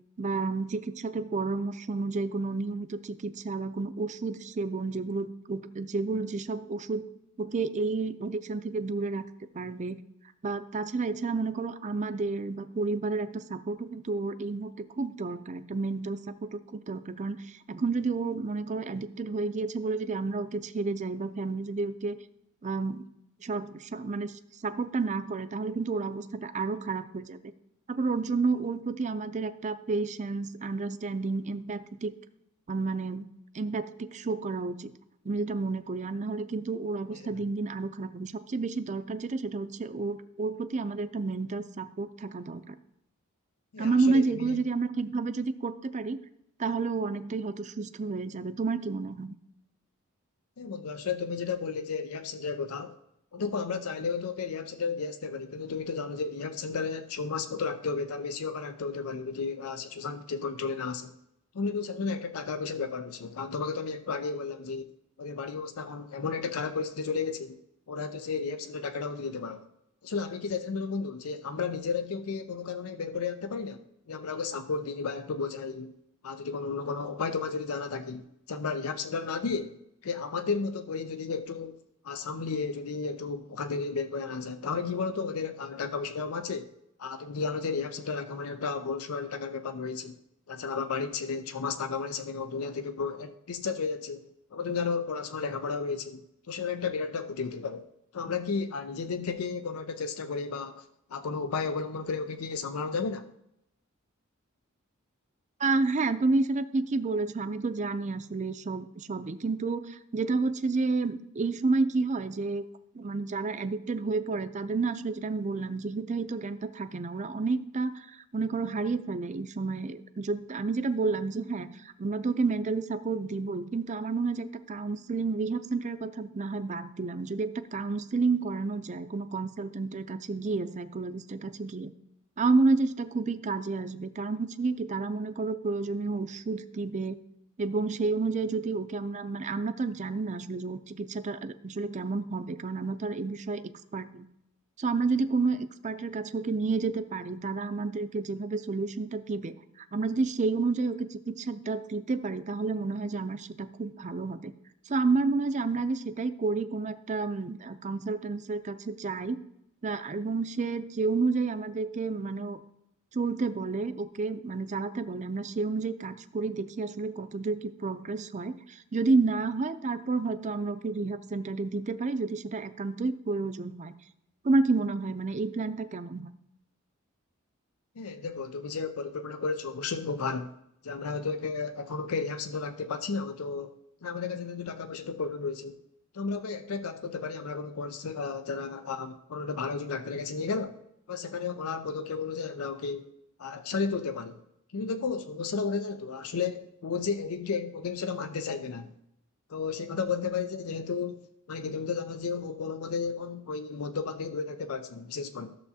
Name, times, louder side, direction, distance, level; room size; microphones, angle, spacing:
voice 1, 0.2-7.0 7.4-9.3 9.5-10.0 10.4-22.2 22.6-23.0 23.4-24.3 24.6-27.5 27.9-32.1 32.7-33.3 33.5-34.9 35.3-42.8 43.8-46.2 46.6-49.3 105.6-112.7 112.9-118.1 118.3-131.9 132.4-137.2 137.6-144.3 144.8-154.5 154.9-159.4 159.8-162.6 163.1-174.0 174.4-176.3, right 3 dB, 35° right, 0.4 m, -30 dB
voice 2, 43.7-44.6 50.6-52.9 53.3-61.1 61.5-64.9 65.2-67.6 67.9-69.7 70.0-75.9 76.2-79.8 80.0-81.8 82.0-86.7 87.0-90.2 90.5-97.8 98.1-100.8 101.1-103.3 178.0-180.5 180.8-183.7 184.0-185.8 186.1-190.8 191.1-193.1 193.4-194.4 194.7-198.9 199.5-205.6, left 5 dB, 90° left, 0.5 m, -33 dB
14.0 x 6.8 x 2.7 m
head